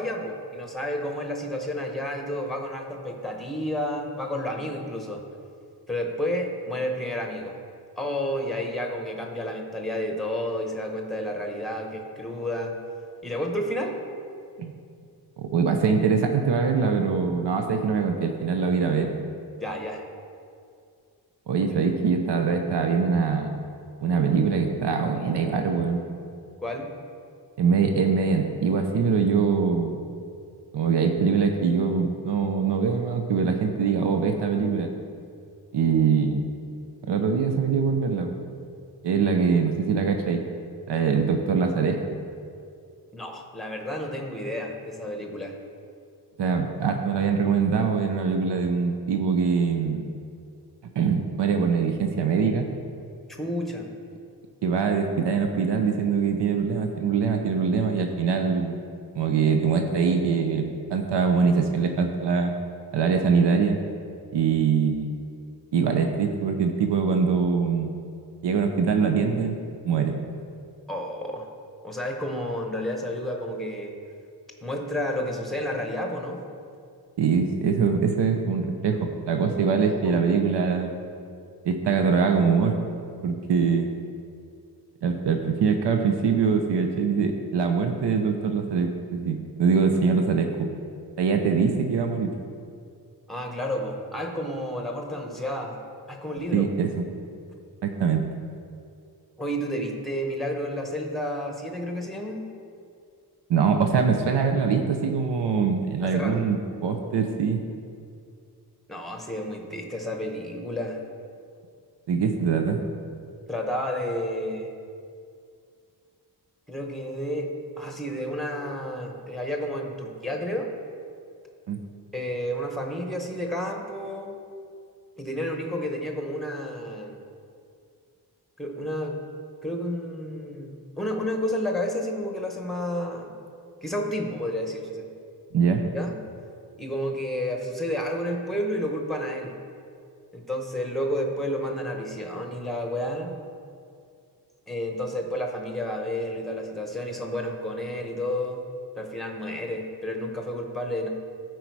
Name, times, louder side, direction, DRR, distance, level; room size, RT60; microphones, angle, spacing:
voice 1, 0.0-5.2 5.9-7.6 8.0-12.7 13.2-14.0 19.6-20.0 26.6-26.9 43.1-45.5 53.4-53.9 70.9-71.5 71.8-73.9 74.6-76.4 80.0-80.2 93.3-95.8 96.1-96.7 99.4-102.4 106.0-106.4 108.9-111.0 113.5-114.7 116.7-117.5 117.8-120.7 122.1-124.3 125.2-127.2 128.6-129.2 129.6-133.3 133.8-135.1 135.9-136.2 136.8-139.5 140.3-143.3 144.7-148.6 149.0-151.1, equal, ahead, 2 dB, 0.9 m, -31 dB
voice 2, 15.4-19.1 21.5-23.6 24.0-26.0 27.6-30.0 30.7-34.9 35.7-36.5 37.1-38.4 39.0-40.4 40.9-42.2 46.4-50.1 51.0-52.7 54.6-58.8 59.1-62.5 62.9-63.8 64.3-65.1 65.7-67.9 68.4-69.6 69.8-70.2 77.2-80.9 81.6-82.8 83.2-83.9 85.0-90.7 91.2-92.3 96.5-97.0 97.8-98.3 103.5-107.6 112.1-112.8 121.7-121.8 135.5-135.8, right 5 dB, 90° right, 5 dB, 0.8 m, -23 dB
13.5 x 4.7 x 4.7 m, 2.3 s
wide cardioid pair, 170°, 41 cm